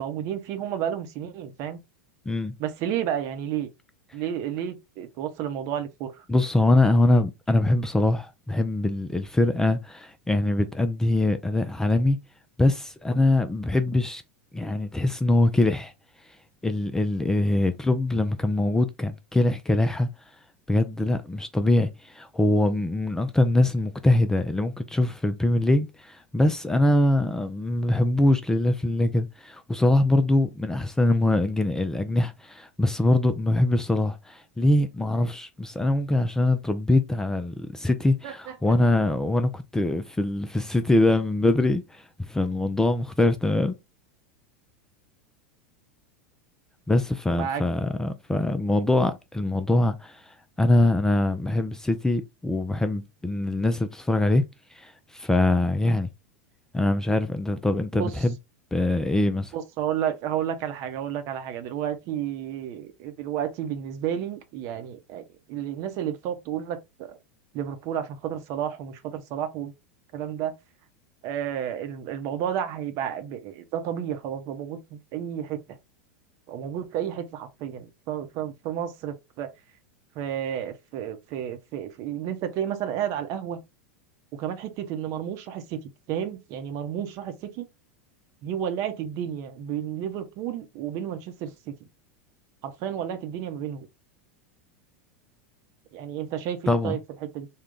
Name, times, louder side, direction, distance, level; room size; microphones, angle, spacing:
voice 1, 0.0-1.8 2.6-3.7 4.1-6.2 38.2-38.7 47.3-47.6 57.9-58.2 59.5-67.2 67.5-69.7 70.1-70.5 71.2-75.8 76.5-79.5 80.1-83.6 84.3-85.8 86.1-87.7 88.4-91.9 92.6-93.9 95.9-97.5, right 9 dB, 45° right, 0.7 m, -31 dB
voice 2, 6.3-12.2 12.6-14.2 14.5-15.9 16.6-20.1 20.7-43.7 46.9-54.4 54.7-56.1 56.7-58.3 58.7-59.5 96.7-97.0, left 2 dB, 5° left, 0.4 m, -23 dB
3.6 x 2.2 x 3.7 m
figure-of-eight pair, 85°, 7 cm